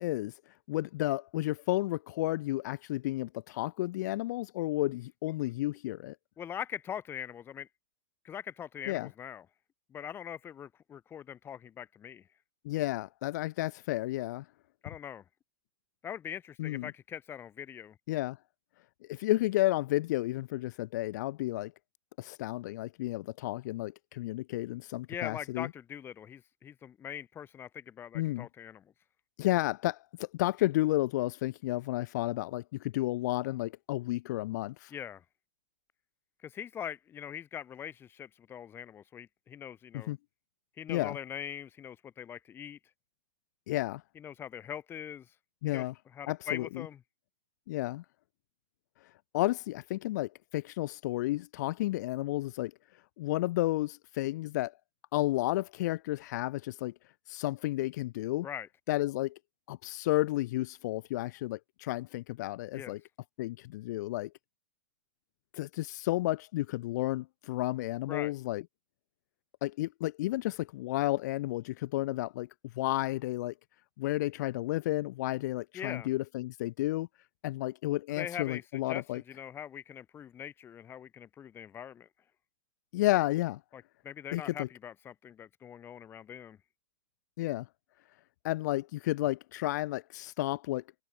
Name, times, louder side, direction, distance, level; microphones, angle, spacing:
voice 1, 0.0-6.2 8.9-9.1 12.6-14.5 16.6-16.9 18.1-18.4 19.1-21.7 22.2-25.7 28.1-28.5 29.4-34.9 40.1-40.2 40.9-41.2 43.7-44.0 45.6-45.9 46.3-46.7 47.7-48.0 49.0-52.7 53.2-54.7 55.1-56.9 57.3-58.5 58.9-59.4 59.7-63.0 63.4-64.3 65.5-68.6 69.6-72.5 72.7-73.5 74.0-77.1 77.4-79.2 82.9-83.6 84.3-84.7 87.4-87.7 88.4-90.8, left 17 dB, 55° left, 2.4 m, -32 dB
voice 2, 6.4-7.7 8.2-9.5 9.9-12.3 14.8-15.2 16.0-18.0 25.1-28.9 34.9-35.2 36.4-40.1 40.8-42.8 44.2-45.3 45.7-45.9 46.1-47.0 58.4-58.7 62.7-63.0 68.1-68.3 75.7-76.1 78.1-82.1 83.7-86.6, left 9 dB, 20° left, 7.0 m, -42 dB
hypercardioid pair, 140°, 11 cm